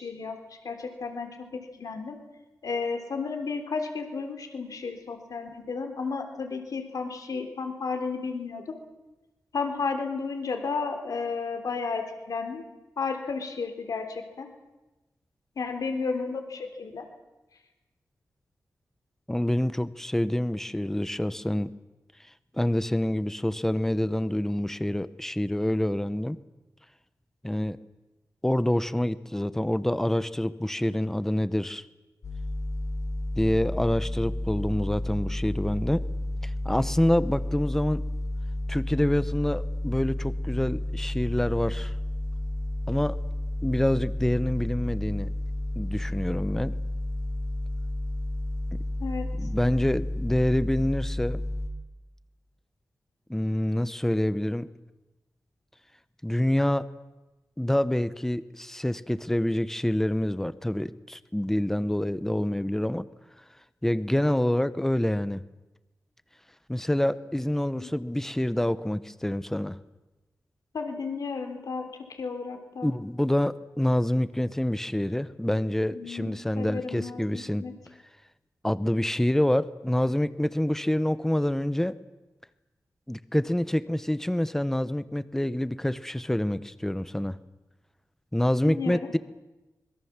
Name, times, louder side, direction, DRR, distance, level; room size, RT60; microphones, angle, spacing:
voice 1, 0.0-2.2 2.6-8.8 9.5-12.6 13.0-14.5 15.6-17.1 49.0-49.5 67.8-67.9 70.7-72.9 75.9-77.7 88.6-89.1, left 4 dB, 80° left, 6 dB, 3.1 m, -33 dB
voice 2, 19.3-21.7 22.5-26.4 27.4-27.8 28.4-31.8 33.4-36.0 36.4-38.0 38.7-41.9 42.9-43.2 43.6-45.3 45.8-46.8 49.4-51.4 53.3-54.7 56.2-56.8 57.6-63.1 63.8-65.4 66.7-69.8 72.8-77.7 78.6-82.0 83.1-87.4 88.3-89.2, left 1 dB, 5° left, 14 dB, 0.9 m, -27 dB
sound 1, 32.2-51.7, left 1 dB, 65° left, 3.2 m, -31 dB
26.0 x 22.0 x 7.4 m, 1.1 s
wide cardioid pair, 140°, 6 cm